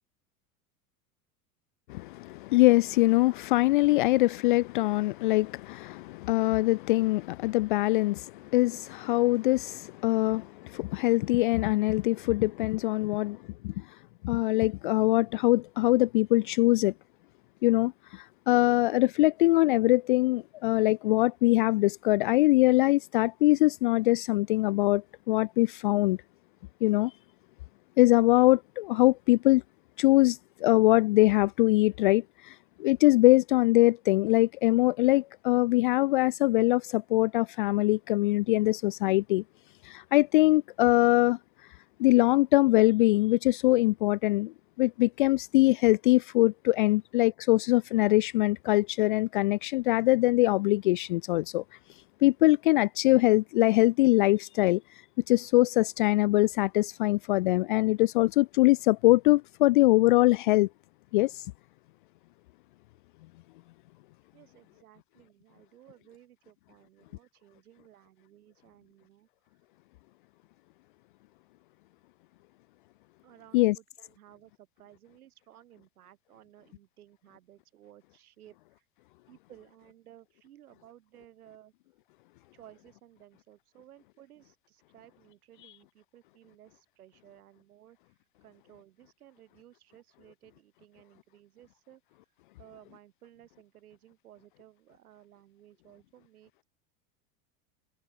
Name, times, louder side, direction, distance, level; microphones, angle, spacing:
voice 1, 1.9-13.4 13.6-13.7 14.2-16.9 17.6-26.2 26.8-27.1 28.0-29.6 30.0-39.4 39.8-41.4 42.0-51.6 52.2-54.8 55.3-60.7 61.1-61.4 73.5-73.7, left 19 dB, 35° left, 0.4 m, -23 dB
voice 2, 64.3-69.3 73.2-78.9 79.3-81.7 82.5-88.2 88.4-92.0 92.6-96.6, right 12 dB, 65° right, 7.4 m, -57 dB
figure-of-eight pair, 90°, 47 cm